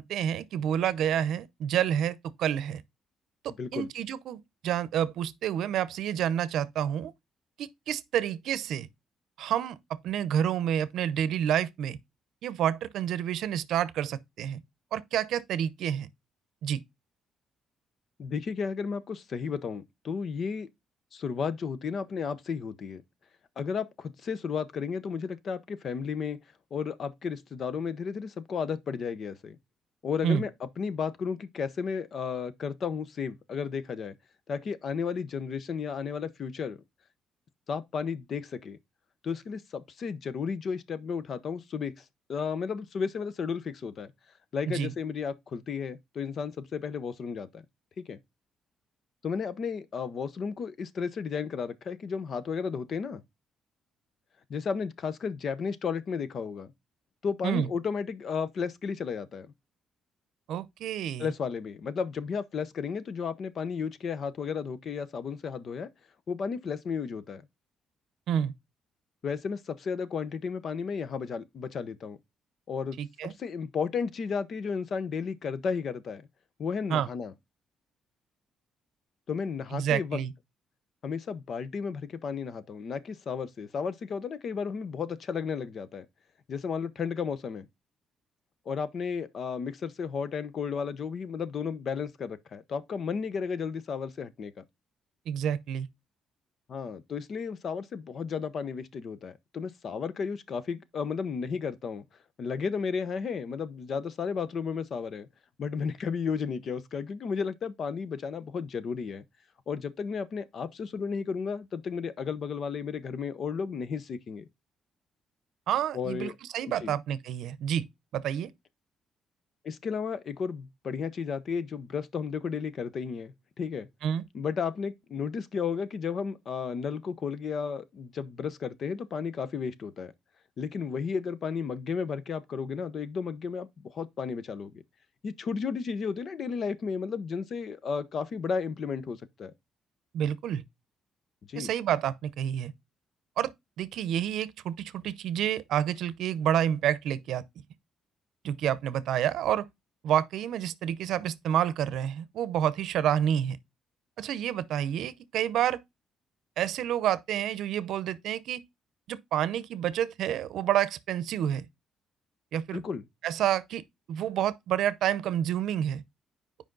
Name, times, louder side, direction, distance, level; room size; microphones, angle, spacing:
voice 1, 0.0-2.8 3.4-7.1 7.6-8.9 9.4-9.8 10.0-12.0 12.4-14.6 14.9-16.1 16.6-16.8 30.2-30.4 44.7-44.9 57.4-57.7 60.5-61.3 68.3-68.5 73.0-73.3 76.9-77.1 79.7-80.3 95.3-95.9 115.7-117.9 118.1-118.5 124.0-124.2 140.1-140.6 141.5-142.7 143.4-143.5 143.8-147.4 148.4-149.7 150.0-153.6 154.2-155.8 156.6-158.6 159.1-161.7 162.5-162.8 163.2-163.8 164.1-166.0, right 10 dB, 80° right, 0.6 m, -29 dB
voice 2, 3.6-3.9 18.2-20.7 21.1-23.0 23.6-26.4 26.7-29.6 30.0-30.5 30.8-34.1 34.5-36.8 37.7-38.8 39.2-41.9 42.3-44.1 44.5-47.6 48.0-48.2 49.2-53.2 54.5-56.7 57.2-59.5 61.2-65.9 66.3-67.5 69.2-72.2 72.7-73.0 73.2-76.2 76.6-77.3 79.3-80.2 81.0-86.1 86.5-87.7 88.7-94.5 96.7-102.0 102.4-105.3 105.6-109.2 109.7-114.4 115.9-116.3 116.8-116.9 119.6-123.9 124.3-130.1 130.6-134.8 135.2-139.5 141.5-141.7 162.7-163.0, left 6 dB, 55° left, 0.9 m, -33 dB
7.6 x 5.1 x 3.9 m
cardioid pair, 90°, 0 cm